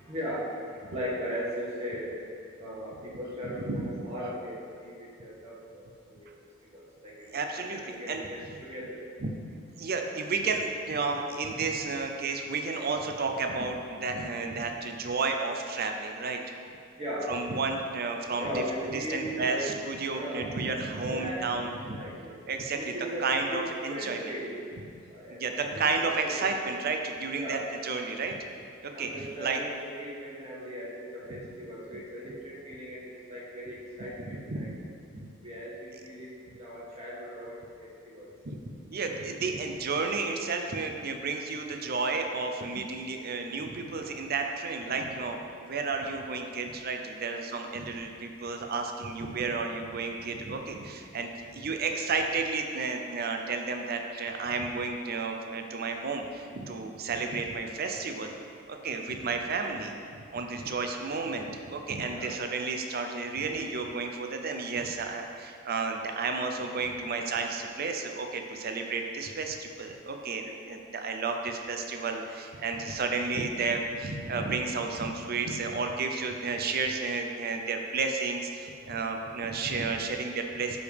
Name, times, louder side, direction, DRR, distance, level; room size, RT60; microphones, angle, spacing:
voice 1, 0.0-2.2 2.6-5.8 6.1-6.3 6.6-9.0 17.0-17.4 18.4-20.5 21.1-22.4 22.7-24.6 25.1-26.5 27.3-27.7 28.9-34.7 35.4-38.3 62.1-62.4, equal, 35° right, -7 dB, 1.9 m, -38 dB
voice 2, 3.4-3.8 7.3-8.2 9.2-9.4 9.8-16.4 17.3-18.6 18.9-22.0 22.5-22.9 23.2-24.3 25.3-28.3 28.8-29.1 29.4-29.6 31.3-31.4 34.5-34.8 35.1-35.3 38.4-38.6 38.9-58.3 58.7-59.9 60.3-80.8, right 4 dB, 50° right, 4 dB, 0.6 m, -32 dB
11.0 x 5.1 x 3.4 m, 2.3 s
head